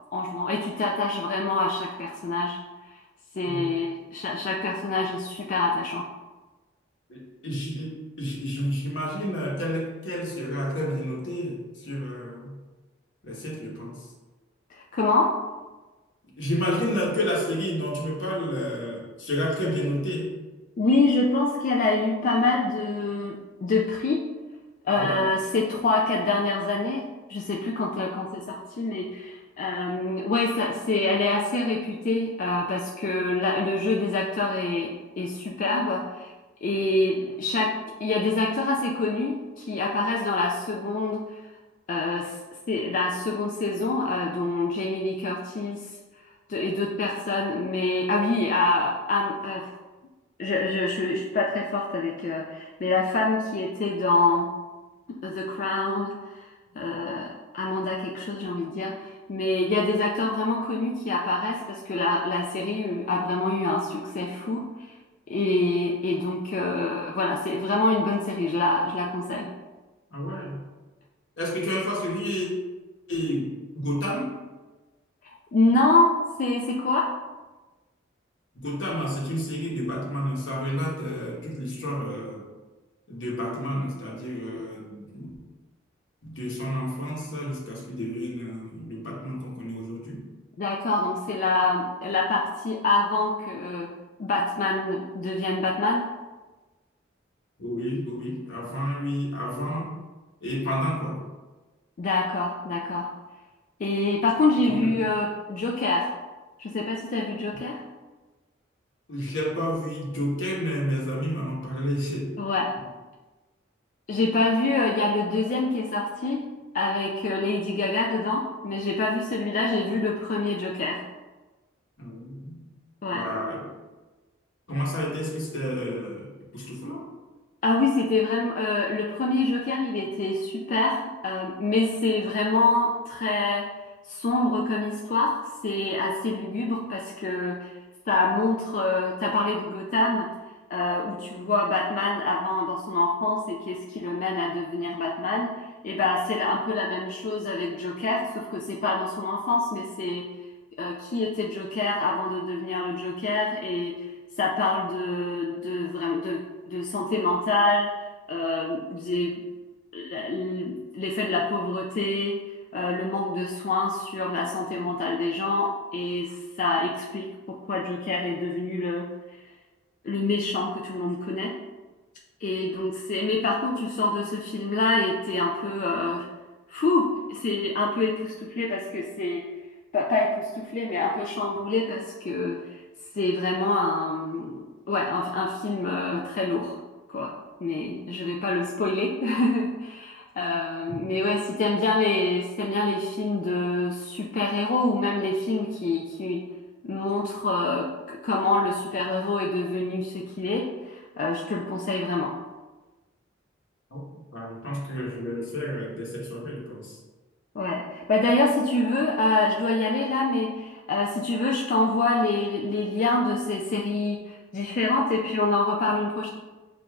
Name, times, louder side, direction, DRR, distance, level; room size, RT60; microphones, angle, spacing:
voice 1, 0.1-2.6 3.4-6.0 14.7-15.4 20.8-24.2 24.8-34.9 35.2-36.3 36.6-37.7 38.0-41.2 41.9-42.3 42.7-45.8 46.5-49.7 50.4-54.5 55.2-56.5 56.7-64.7 65.3-69.5 75.5-77.1 90.6-93.9 94.2-96.1 102.0-103.1 103.8-106.1 106.6-107.8 112.4-112.7 114.1-116.4 116.7-121.0 123.0-123.2 127.6-133.7 134.1-137.7 138.1-140.3 140.7-150.3 150.8-154.0 154.4-157.9 158.3-159.4 159.9-162.3 162.7-169.1 170.0-171.5 172.4-176.3 176.7-179.4 179.9-182.6 183.1-186.8 187.1-187.3 187.6-196.4 196.8-202.3 207.6-216.3, left 3 dB, 45° left, -1 dB, 0.3 m, -26 dB
voice 2, 7.1-12.6 13.2-14.0 16.4-20.3 24.9-25.2 70.1-70.6 71.4-72.5 73.1-74.3 78.5-82.5 83.1-85.4 86.2-90.2 97.6-99.9 100.4-101.2 104.7-104.9 109.1-112.3 122.0-122.6 123.1-123.7 124.7-127.0 203.9-204.0 204.3-207.0, equal, 80° left, -3 dB, 1.0 m, -30 dB
6.2 x 2.5 x 2.3 m, 1.2 s
head